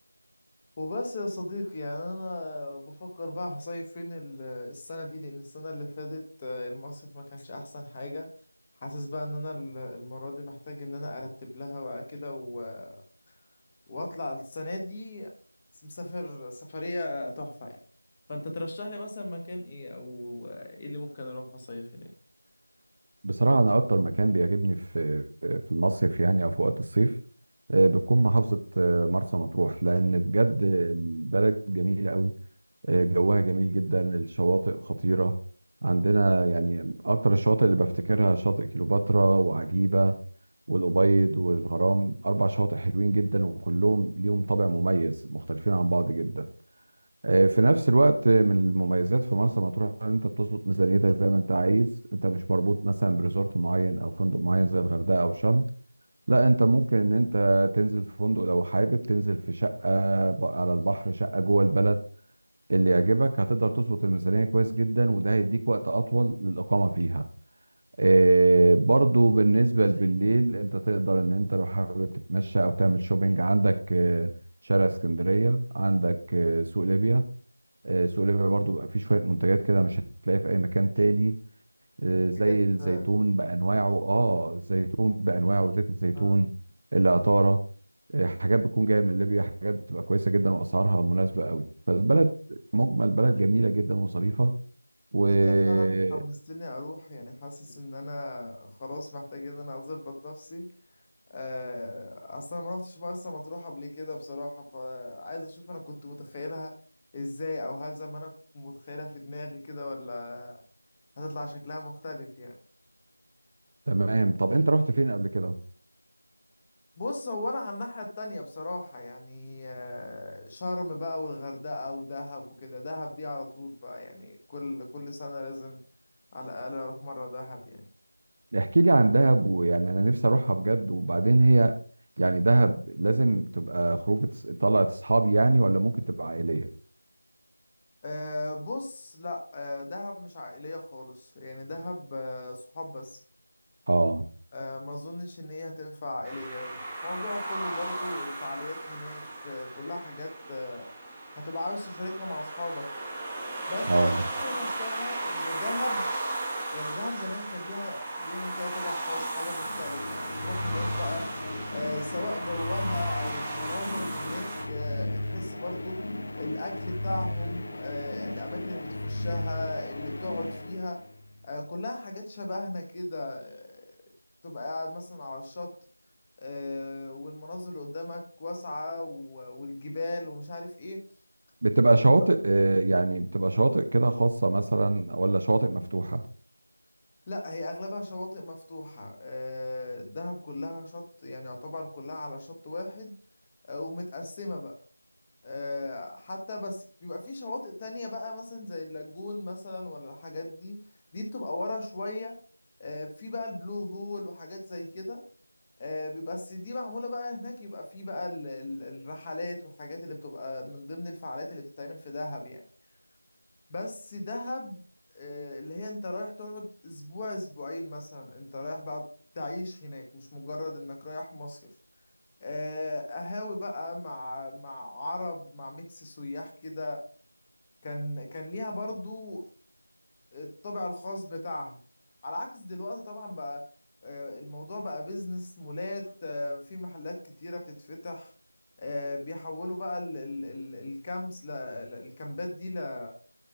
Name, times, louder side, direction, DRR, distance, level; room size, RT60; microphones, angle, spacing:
voice 1, 0.8-8.3 8.8-13.0 13.9-15.3 15.8-17.8 18.3-22.1 82.1-83.1 86.1-86.4 95.3-100.7 101.3-106.7 107.1-110.6 111.2-112.5 117.0-125.8 126.3-127.8 138.0-143.2 144.5-150.9 151.4-152.9 153.7-154.1 154.4-156.1 156.7-161.2 161.7-166.1 166.4-171.0 171.4-173.9 174.4-175.7 176.4-181.0 182.2-182.3 187.3-193.1 193.7-194.8 195.4-200.8 201.1-202.4 202.8-205.2 205.8-212.6 213.7-214.8 215.1-219.1 219.3-221.6 222.4-227.0 227.8-229.5 230.3-231.8 232.2-233.6 234.0-238.3 238.8-243.1, left 2 dB, 20° left, 2 dB, 1.5 m, -36 dB
voice 2, 23.2-27.1 27.7-32.3 32.9-35.3 35.8-40.2 40.7-46.5 47.2-55.7 56.3-62.0 62.7-67.3 68.0-74.3 74.6-77.3 77.8-81.4 82.0-86.5 86.9-87.6 88.1-94.6 95.1-96.2 113.9-115.6 128.5-131.8 132.2-136.7 143.9-144.2 153.9-154.2 181.6-186.2, right 2 dB, 40° right, 8 dB, 0.7 m, -23 dB
sound 1, 146.2-164.6, right 2 dB, 5° right, 1.2 m, -36 dB
sound 2, 159.5-171.4, left 1 dB, 45° left, 1.1 m, -35 dB
12.0 x 5.7 x 3.6 m, 0.42 s
figure-of-eight pair, 170°, 0 cm